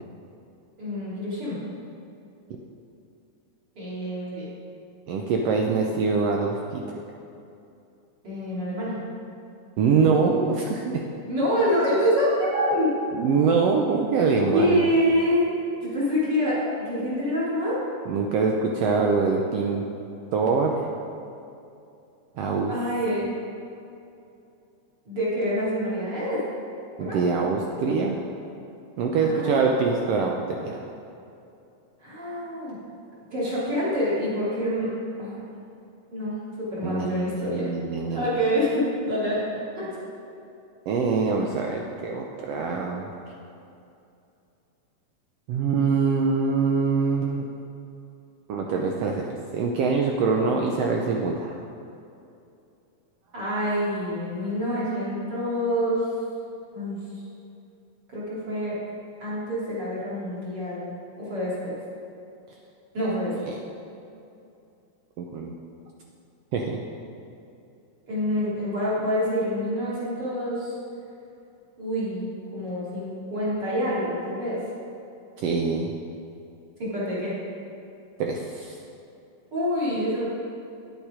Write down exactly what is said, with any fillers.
Mm, Hiroshima. Eh, de- ¿En qué país nació Adolf Hitler? en Alemania. No, No, no, ¿no es alemán? no, ¿cómo que alemán? ¿Qué? Yo pensé que era, que Hitler era alemán. ¿Nunca has escuchado del pintor Aus Ay, ¿de qué nacionalidad es? de Austria? ¿Nunca has escuchado del Ah, pintor austriaco? ah, qué choqueante. ¿Y por qué? mm, ah, no, súper mala Na, yo en na, historia. na, na, na. Ok, dale. Eh, vamos a ver qué otra. Mm, ¿cómo te esta sabes? ¿En qué año se coronó Isabel segunda? Ay, en mil novecientos, ay, creo que fue antes de la Guerra Mundial, o fue después. No, fue después. Ujú. En mil- voy a, voy a decir en mil novecientos, uy, como cincuenta y algo, tal vez. Sí, ¿Cincuenta y qué? tres. Uy, eso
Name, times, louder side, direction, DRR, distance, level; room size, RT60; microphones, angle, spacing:
voice 1, 0.8-1.6 3.7-4.5 8.2-9.0 11.3-12.9 14.5-15.5 15.8-17.8 22.7-23.3 25.1-26.4 27.0-27.3 29.2-30.1 32.0-32.8 33.3-34.9 35.2-35.4 36.1-37.7 38.1-39.4 39.7-39.9 53.3-56.1 56.7-57.0 58.1-58.8 59.2-61.8 62.9-63.5 68.1-70.7 71.8-74.6 76.8-77.3 79.5-80.3, equal, 35° right, -9 dB, 3.1 m, -26 dB
voice 2, 5.1-6.8 9.8-11.0 13.1-14.9 18.1-19.8 20.3-20.9 22.3-22.7 27.0-28.2 29.0-30.8 36.8-38.3 40.9-43.1 45.5-47.5 48.5-49.2 49.5-51.6 63.3-63.5 65.2-65.5 66.5-66.8 75.4-75.9 78.2-78.8, right 5 dB, 80° right, 1 dB, 1.4 m, -24 dB
10.0 x 7.4 x 4.9 m, 2.7 s
omnidirectional pair, 3.5 m